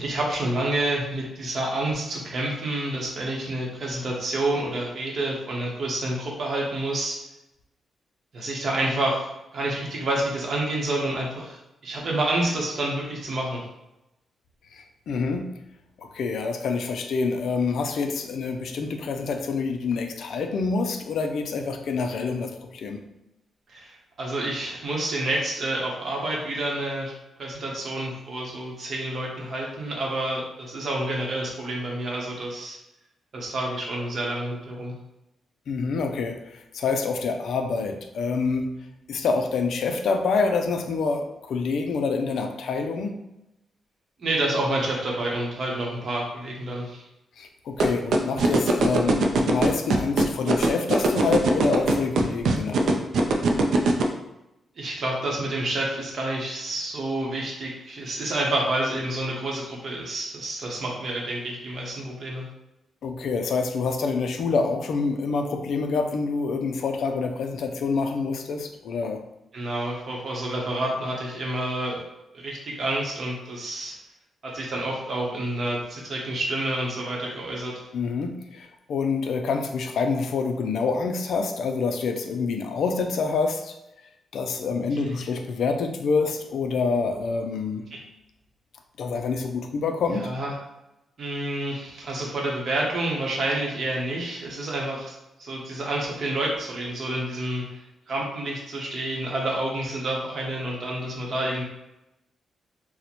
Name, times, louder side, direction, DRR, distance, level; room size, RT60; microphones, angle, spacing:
voice 1, 0.0-7.2 8.3-13.6 23.7-27.1 27.4-32.8 33.3-34.9 39.8-39.9 44.2-47.0 54.8-62.4 69.5-72.0 72.3-74.0 74.4-77.8 84.9-85.2 87.9-88.0 90.1-90.5 91.2-95.1 95.4-101.6, right 1 dB, 45° right, -2 dB, 0.8 m, -29 dB
voice 2, 14.7-15.5 16.0-23.0 35.7-38.7 39.1-43.2 47.4-53.0 63.0-69.2 77.9-83.8 84.3-87.8 89.0-90.3, left 4 dB, 65° left, 5 dB, 0.3 m, -27 dB
sound 1, 47.8-54.0, right 3 dB, 70° right, 0.4 m, -20 dB
2.9 x 2.0 x 4.1 m, 0.91 s
wide cardioid pair, 160°, 0 cm